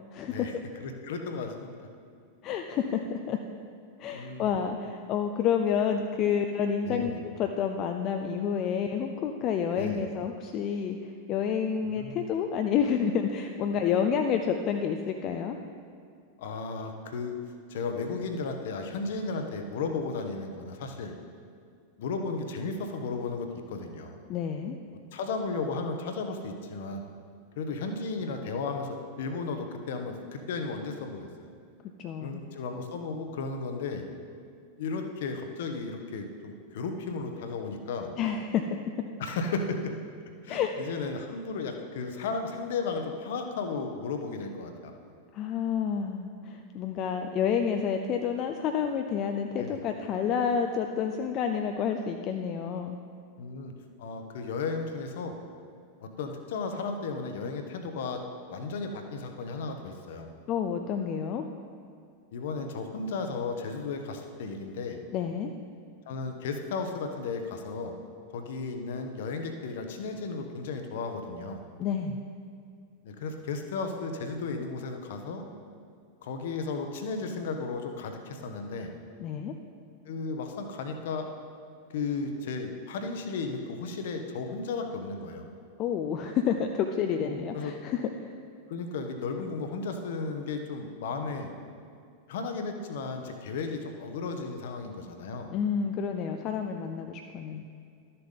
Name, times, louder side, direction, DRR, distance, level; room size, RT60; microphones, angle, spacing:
voice 1, 0.1-0.5 2.4-3.4 4.0-15.6 24.3-24.8 32.0-32.4 38.2-38.6 40.5-40.7 45.3-53.0 60.5-61.4 65.1-65.5 71.8-72.2 79.2-79.5 85.8-88.3 95.5-97.6, left 7 dB, 35° left, 5 dB, 0.5 m, -29 dB
voice 2, 0.8-1.9 4.1-4.5 6.8-7.2 9.8-10.0 11.8-12.2 16.4-17.3 17.7-21.1 22.0-24.2 25.1-27.0 27.6-31.3 32.2-34.1 34.8-38.1 39.2-39.9 40.4-44.9 49.6-49.8 53.4-53.7 54.0-55.4 56.0-60.3 62.3-65.0 66.1-68.0 68.3-71.6 73.0-75.5 76.2-78.9 80.0-81.3 81.9-85.5 87.2-87.7 88.7-91.5 92.3-95.5, left 4 dB, 55° left, 5 dB, 1.0 m, -34 dB
12.5 x 6.7 x 3.8 m, 2.3 s
figure-of-eight pair, 90°, 0 cm